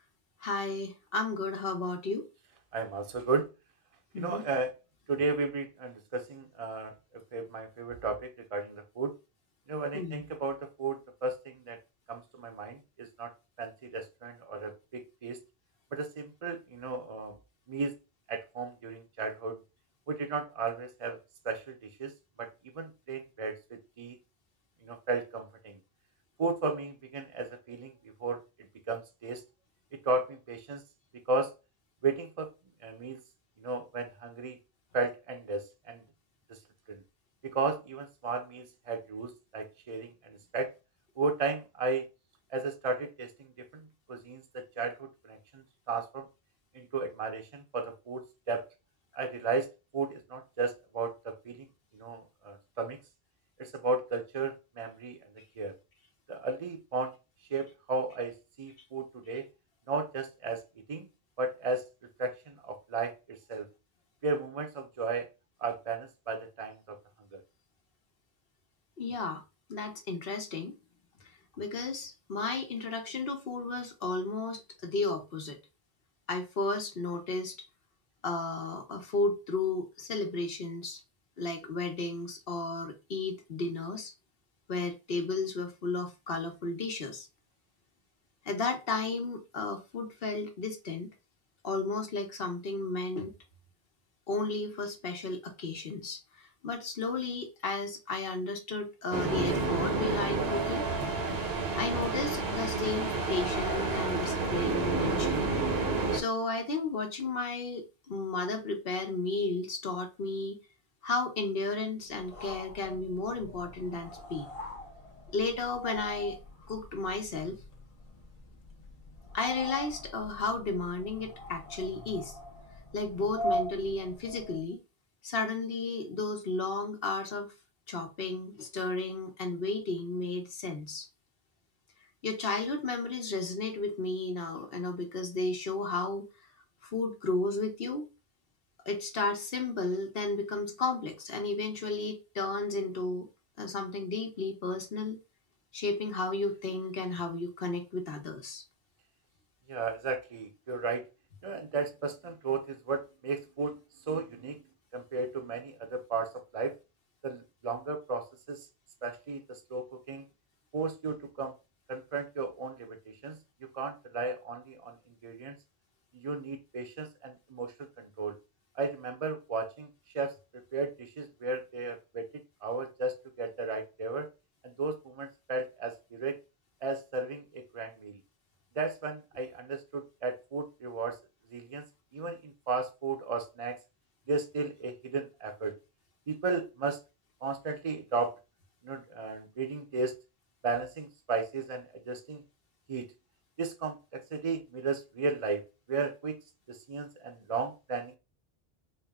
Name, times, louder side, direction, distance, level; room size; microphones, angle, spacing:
voice 1, 0.4-2.3 4.1-4.4 9.9-10.2 69.0-69.4 69.7-70.7 71.6-75.6 76.3-77.6 78.2-81.0 81.4-84.1 84.7-87.3 88.4-91.1 91.6-93.3 94.3-100.9 101.7-105.5 106.1-110.6 111.0-114.5 115.3-116.4 116.7-117.6 119.3-122.3 122.9-124.8 125.2-127.5 127.9-131.1 132.2-136.3 136.9-138.1 138.9-143.3 143.6-145.2 145.7-148.6, left 3 dB, 65° left, 1.2 m, -33 dB
voice 2, 2.7-3.5 4.2-4.7 5.1-9.1 9.7-11.8 12.1-13.3 13.6-15.4 15.9-17.4 17.7-17.9 18.3-19.6 20.1-21.2 21.4-22.1 22.4-24.2 24.8-25.8 26.4-27.9 28.2-28.4 28.9-29.4 29.9-30.8 31.1-31.5 32.0-32.5 32.8-33.2 33.6-34.6 34.9-36.0 36.5-36.6 36.9-37.0 37.4-40.7 41.2-42.1 42.5-46.3 46.7-48.7 49.1-49.7 49.9-51.7 51.9-53.0 53.6-55.2 55.6-55.7 56.3-57.1 57.5-59.5 59.9-60.6 60.9-61.1 61.4-61.8 62.2-63.7 64.2-65.3 65.6-67.0 67.3-67.4 149.7-151.1 151.4-153.8 154.1-154.6 154.9-156.7 157.2-158.7 159.0-160.3 160.7-161.5 161.9-165.6 166.1-168.4 168.8-169.9 170.1-172.3 172.6-174.3 174.6-176.4 176.8-178.2 178.7-181.2 181.5-181.8 182.1-183.8 184.3-185.7 186.3-187.0 187.4-188.4 188.8-190.1 190.6-192.4 192.9-193.1 193.6-195.6 195.9-196.4 196.7-198.1, right 4 dB, 40° right, 0.7 m, -34 dB
sound 1, 99.1-106.2, right 3 dB, 75° right, 1.2 m, -30 dB
sound 2, 112.2-124.7, equal, 35° left, 0.8 m, -41 dB
4.3 x 2.1 x 3.5 m
omnidirectional pair, 1.0 m